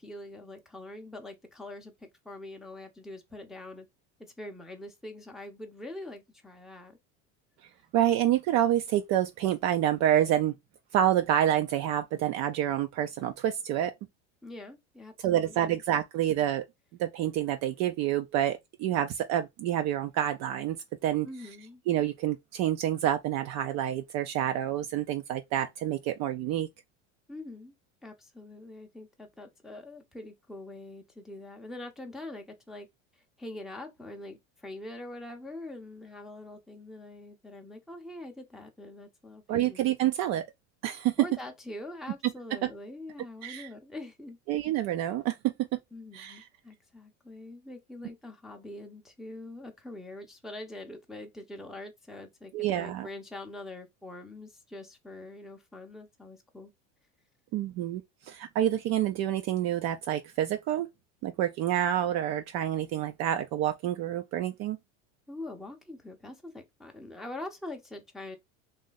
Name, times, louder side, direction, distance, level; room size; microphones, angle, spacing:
voice 1, 0.0-3.9 4.2-7.0 14.4-15.8 21.2-21.8 27.3-27.7 28.0-32.9 33.2-39.8 41.2-44.4 45.9-56.7 65.3-68.4, left 2 dB, ahead, 0.6 m, -44 dB
voice 2, 7.9-10.6 10.9-13.9 15.2-16.6 17.0-20.8 21.0-21.3 21.9-26.7 39.5-40.4 40.8-41.1 42.6-42.7 43.4-43.7 44.5-45.5 46.1-46.4 52.5-53.1 57.5-58.0 58.3-60.9 61.2-64.8, right 11 dB, 50° right, 0.5 m, -28 dB
2.7 x 2.5 x 3.9 m
supercardioid pair, 115°, 36 cm